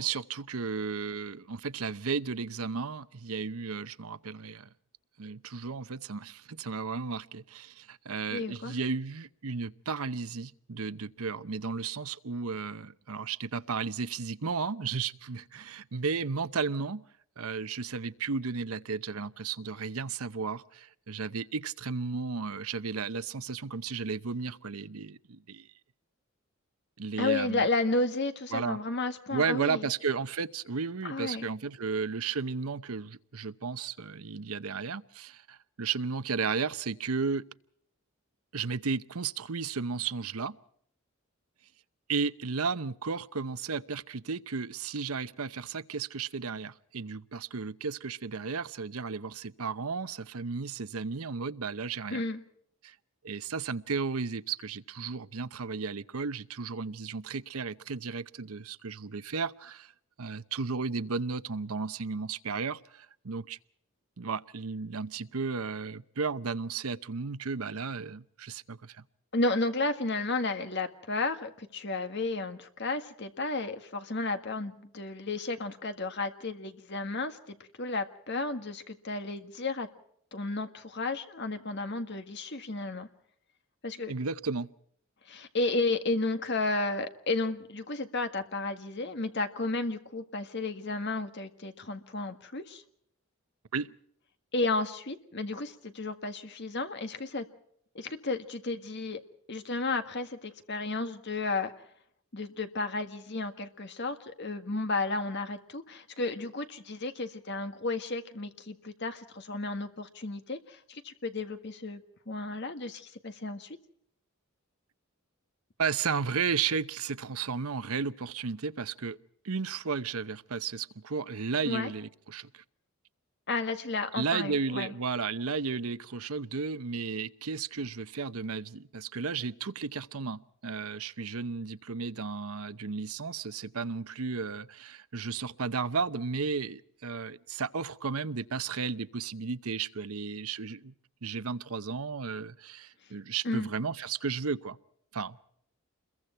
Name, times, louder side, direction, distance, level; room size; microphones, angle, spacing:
voice 1, 0.0-4.7 5.2-17.0 17.4-25.7 27.0-27.6 28.5-28.8 29.3-37.4 38.5-40.6 42.1-52.2 52.8-52.9 53.2-59.9 60.2-63.6 64.2-69.0 84.1-84.7 93.7-93.9 115.8-119.2 119.4-122.6 124.1-140.9 141.2-144.8 145.1-145.4, right 5 dB, 85° right, 0.8 m, -34 dB
voice 2, 8.3-8.8 27.2-29.9 31.0-31.5 52.1-52.4 69.3-79.9 80.3-83.1 83.8-84.1 85.3-92.8 94.5-97.5 98.0-99.2 99.5-101.7 102.3-112.0 112.3-113.8 121.7-121.9 123.5-124.9 143.4-143.7, left 3 dB, 50° left, 1.7 m, -33 dB
28.5 x 22.0 x 4.4 m
head